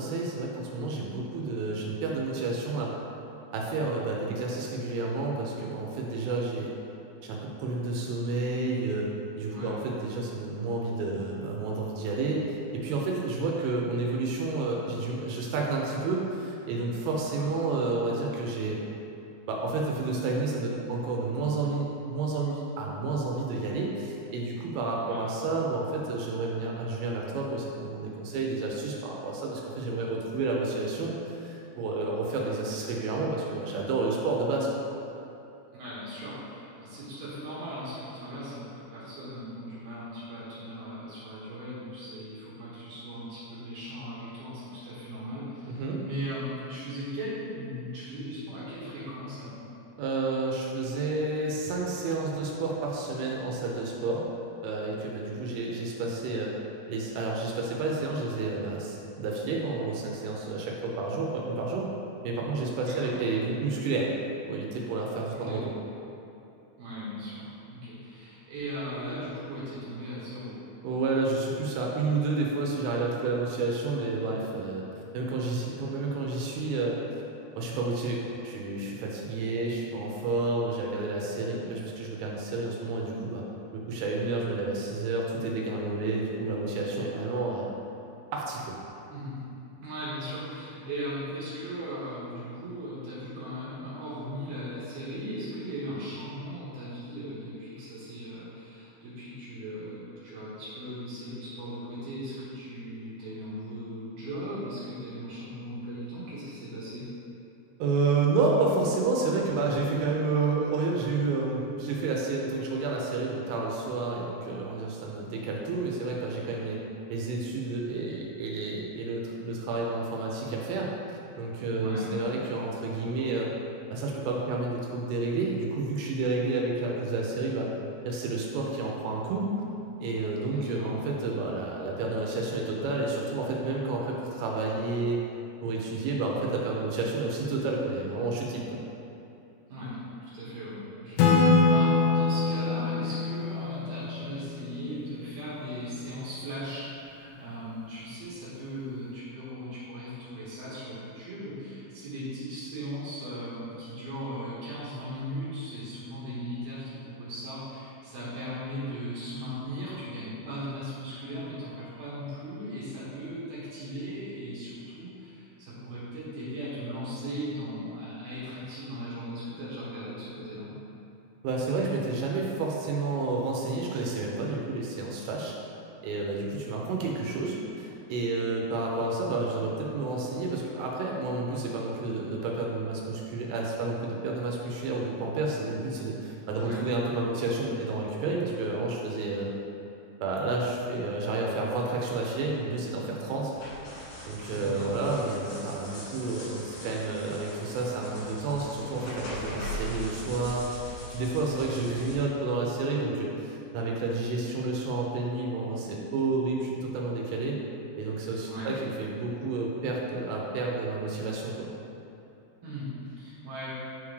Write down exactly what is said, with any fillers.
C'est c'est vrai qu'en ce moment, j'ai beaucoup de j'ai une perte de motivation à à faire, heu, bah, de l'exercice régulièrement parce que, bah, en fait, déjà, j'ai j'ai un peu de problème de sommeil, heu, du coup, bah, en fait, déjà, ça me donne moins envie de bah, moins envie d'y aller et puis, en fait, je vois que mon évolution, heu, j'ai du je stagne un petit peu et donc forcément, heu, on va dire que j'ai bah, en fait, le fait de stagner, ça donne encore de moins envie moins envie à moins envie d'y aller et du coup, par rapport à ça, bah, en fait, j'aimerais venir je viens vers toi pour essayer de prendre des conseils, des astuces par rapport à ça parce qu'en fait, j'aimerais retrouver la motivation pour, heu, refaire des exercices régulièrement parce que, bah, j'adore le sport de base, quoi. Ouais, bien sûr. C'est tout à fait normal, hein, ce que tu traverses, hein. Beaucoup de personnes, heu, ont du mal un petit peu à tenir, heu, sur la durée, donc c'est il faut pas que tu sois un petit peu méchant avec toi, hein, c'est tout à fait normal. Mmh mh. Mais, hem, tu faisais quel mmh, tu faisais du sport à quelle fréquence avant? Heu, je faisais cinq séances de sport par semaine en salle de sport, heu et que, bah, du coup, j'ai j'ai espacé, heu, les s alors j'espaçais pas les séances, je les faisais, heu, bah, s d'affilée, en gros cinq séances, heu, à chaque fois par jour, quoi, une par jour. Mais par contre, j'espaçais avec D'accord. les groupes musculaires pour éviter pour la faire trop en OK. même temps. Ouais, bien sûr. OK et heu, là, du coup, ouais, tu es tombé à zéro. Ouais, là, je suis plus à une ou deux des fois si j'arrive à trouver la motivation, mais bref, heu, même quand j'y suis quand même quand j'y suis, heu, moi, je suis pas motivé, quoi. Je suis je suis fatigué, je suis pas en forme, j'ai regardé la série, en plus parce que je regarde une série en ce moment et du coup, bah, je me couche à une heure, je me lève à six heures, tout est dégringolé, du coup, la motivation est vraiment, heu, partie, quoi. Mmh. Ouais, bien sûr et hem, est-ce que, heu, du coup, heu, tu as vu quand même, hormis la la série, est-ce qu'il y a eu un changement dans ta vie, heu, depuis que ça s'est, heu, depuis que tu, heu, que tu as un petit peu laissé le sport de côté? Est-ce que tu tu as eu un nouveau job? Est-ce que tu as eu un changement d'emploi du temps? Qu'est-ce qui s'est passé? Heu, non, pas forcément. C'est vrai que, bah, j'ai fait quand même, heu, on va dire que j'ai eu, hem, j'ai fait la sé donc je regarde la série donc tard le soir et donc, heu, on va dire ça me décale tout. Mais c'est vrai que, bah, j'ai quand même les les études et et les et le tr le travail dans l'informatique à faire. Donc, heu, Ouais. c'est vrai qu'entre guillemets, heu, bah, ça je peux pas me permettre de trop me dérégler. Du coup, vu que je suis déréglé avec à cause de la série, bah, là c'est le sport qui en prend un coup et heu, donc, heu, bah, en fait, heu, bah, la la perte de motivation est totale et surtout, en fait, même quand après pour travailler, pour étudier, bah, en fait, la perte de motivation est aussi totale, quoi. Elle est vraiment chute libre, quoi. Ouais, tout à fait, ouais. Ben, dans ce cas-là, est-ce que, heu, tu as déjà essayé de faire des séances flash? Hem, tu sais, ça peut tu peux re tu pourrais retrouver ça sur YouTube. C'est des petites séances, hem, qui durent, heu, quinze vingt minutes. C'est souvent des militaires qui proposent ça. Ça permet de se maintenir. Tu gagnes pas de masse musculaire, mais tu en perds pas non plus et ça peut t'activer et surtout, ça pourrait peut-être t'aider à te lancer dans à à être actif dans la journée. Est-ce que tu as déjà regardé de ce côté-là? Bah, c'est vrai que je m'étais jamais forcément renseigné, je connaissais même pas du coup les séances flash et heu, bah, du coup tu m'apprends quelque chose et heu, par rapport à ça, bah, je devrais peut-être me renseigner parce qu'après moi mon but c'est pas non plus de de pas perdre de masse musculaire ah, c'est pas non plus de perdre de masse musculaire ou de pas en perdre, c'est le but c'est de, bah, de Ouais. retrouver un peu ma motivation et d'en récupérer parce qu'avant je faisais, heu, bah, là je fais, heu, j'arrive à faire vingt tractions d'affilée, mon but c'est d'en faire trente donc heu, voilà mais bon, bah, du coup, heu, c'est quand même, heu, avec tout ça, ça manque de temps, c'est surtout en fait quand je regarde une série le soir. Puis des fois, c'est vrai que je grignote pendant la série donc heu, avec la digestion le soir en pleine nuit, bon, c'est horrible, je suis totalement décalé et donc c'est aussi ça Ouais. qui me fait beaucoup, heu, perdre à perdre de la motivation, quoi. Mmh. Ouais.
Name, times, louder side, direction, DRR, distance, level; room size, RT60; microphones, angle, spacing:
voice 1, 0.0-2.9 3.5-6.7 7.2-18.8 19.5-34.8 45.6-46.0 50.0-54.3 54.6-56.5 56.9-61.9 62.2-64.1 64.5-65.7 70.8-74.9 75.1-77.0 77.6-83.4 83.7-87.7 88.3-88.8 107.8-116.8 117.1-120.9 121.4-123.5 123.9-127.7 128.0-129.5 130.0-135.2 135.6-138.8 171.4-175.6 176.0-189.5 190.2-193.5 194.3-200.6 201.1-207.6 208.0-211.7, right 3 dB, 80° right, -1 dB, 3.1 m, -30 dB
voice 2, 9.5-9.8 17.2-17.5 25.0-25.2 35.7-49.7 62.9-63.2 65.3-65.6 66.8-70.5 75.4-75.6 89.1-89.4 89.8-107.1 121.7-122.1 130.4-130.9 139.7-139.9 140.2-170.7 186.6-186.8 194.5-194.9 208.5-208.7 212.6-213.7, equal, 65° right, -10 dB, 2.6 m, -38 dB
Acoustic guitar / Strum, 141.2-144.7, left 3 dB, 90° left, 2.5 m, -24 dB
sound 1, 193.5-202.1, equal, 70° left, 1.7 m, -41 dB
10.0 x 3.6 x 3.2 m, 2.7 s
omnidirectional pair, 5.7 m